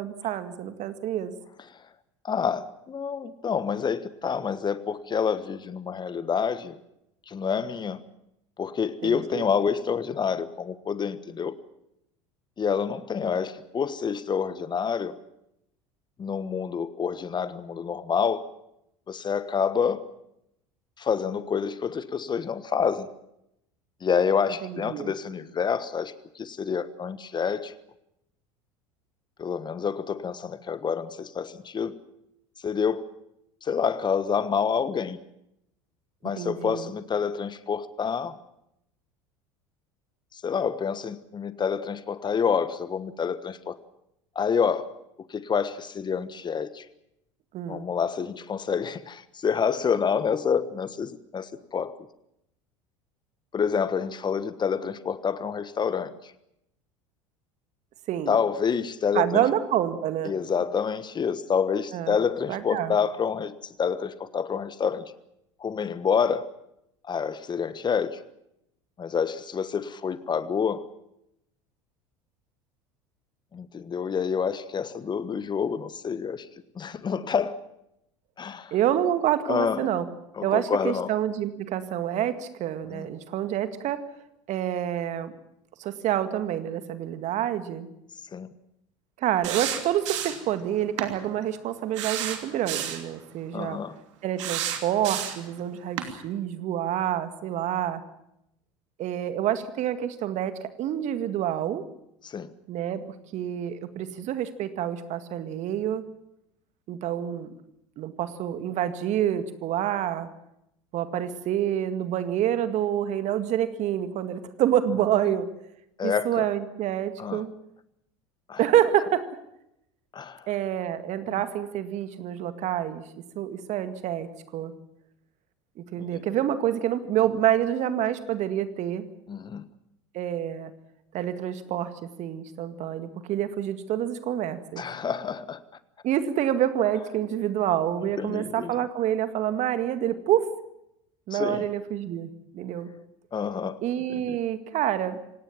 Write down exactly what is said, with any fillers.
sabe, você não pensa nisso? Ah, não, então, mas aí que tá, mas é porque ela vive numa realidade que não é a minha. Porque eu tenho Entendi. algo extraordinário como poder, entendeu? E ela não tem. Eu acho que por ser extraordinário, num mundo ordinário, no mundo normal, você acaba fazendo coisas que outras pessoas não fazem. E aí eu acho que dentro Entendi. desse universo, acho que o que seria antiético, pelo menos é o que eu estou pensando aqui agora, não sei se faz sentido, seria eu, sei lá, causar mal a alguém. Mas se eu posso Entendi. me teletransportar, sei lá, eu penso em me teletransportar e óbvio, se eu vou me teletransportar. Aí, ó, o que, que eu acho que seria antiético? Hum. Vamos lá, se a gente consegue ser racional nessa, nessa, nessa hipótese. Por exemplo, a gente falou de teletransportar para um restaurante. Sim. Talvez Pagando a teletransportar. conta, né? Exatamente isso. Talvez É, tem que pagar. teletransportar para um, re- se teletransportar para um restaurante, comer e ir embora, ah, eu acho que seria antiético. Mas eu acho que se você foi e pagou, entendeu? E aí eu acho que essa do, do jogo, não sei, eu acho que não tá. Eu não concordo com você Ah, não. não Eu acho que a concordo questão não. de implicação ética, né, a Hum, gente falando de ética, eh, social também, né, dessa habilidade, sim. cara, eu acho que todo superpoder ele carrega uma responsabilidade muito grande, né, seja Aham. teletransporte, visão de raio-x, voar, sei lá. Eh, eu acho que tem a questão da ética individual, Sim. né, porque eu preciso respeitar o espaço alheio, então não posso invadir, tipo, ah, vou aparecer no banheiro do Reinaldo Ginequini quando ele tá tomando banho. É, Isso é cara. Ah. antiético. É, entrar sem ser visto nos locais, isso isso é antiético, entendeu. Quer ver uma coisa que eu não meu marido jamais poderia ter, Uhum. eh, teletransporte, assim, instantâneo, porque ele ia fugir de todas as conversas. Isso tem a ver com ética individual. Eu ia Entendi, começar a falar entendi. com ele, ia falar: "Marido", ele, puf, na hora ele Sim. ia fugir, entendeu. Aham, entendi. E, cara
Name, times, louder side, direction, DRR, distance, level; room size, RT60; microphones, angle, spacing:
voice 1, 0.0-1.3 9.0-9.4 24.6-25.1 36.4-36.9 47.5-47.9 58.1-58.3 59.1-60.3 61.9-62.2 62.5-63.0 78.7-80.0 80.4-84.0 84.5-85.3 85.8-87.9 89.2-93.8 94.2-98.0 99.0-101.8 102.7-106.0 106.9-107.5 108.0-110.3 110.9-115.5 116.0-117.5 118.6-119.4 120.5-123.0 123.4-124.7 125.9-129.1 130.1-130.7 131.1-134.8 136.0-140.6 141.3-142.9 143.8-145.2, right 11 dB, 50° right, 11 dB, 2.0 m, -27 dB
voice 2, 2.2-6.8 7.3-8.0 8.6-11.6 12.6-15.1 16.2-18.4 19.1-20.0 21.0-23.1 24.0-27.7 29.4-32.0 32.6-33.0 33.6-35.2 36.2-38.4 40.3-43.8 44.3-44.9 45.3-46.9 47.7-52.0 53.5-56.3 58.3-59.4 60.2-65.1 65.6-66.5 67.1-68.2 69.0-70.8 73.5-76.5 76.7-77.6 78.4-78.7 79.5-79.9 80.4-81.1 82.9-83.1 88.3-88.5 93.5-94.0 102.2-102.5 116.0-116.5 117.2-117.4 118.5-118.6 120.1-120.5 121.3-121.4 126.0-126.2 129.3-129.7 134.8-135.6 138.2-138.7 141.3-141.7 143.3-143.8 144.1-144.4, left 6 dB, 30° left, 15 dB, 1.3 m, -28 dB
sound 1, 89.4-90.5 91.0-91.1 91.9-93.1 94.4-95.5 96.0-96.1, right 11 dB, 70° right, 3.0 m, -30 dB
27.0 x 18.0 x 7.3 m, 0.81 s
figure-of-eight pair, 75°, 16 cm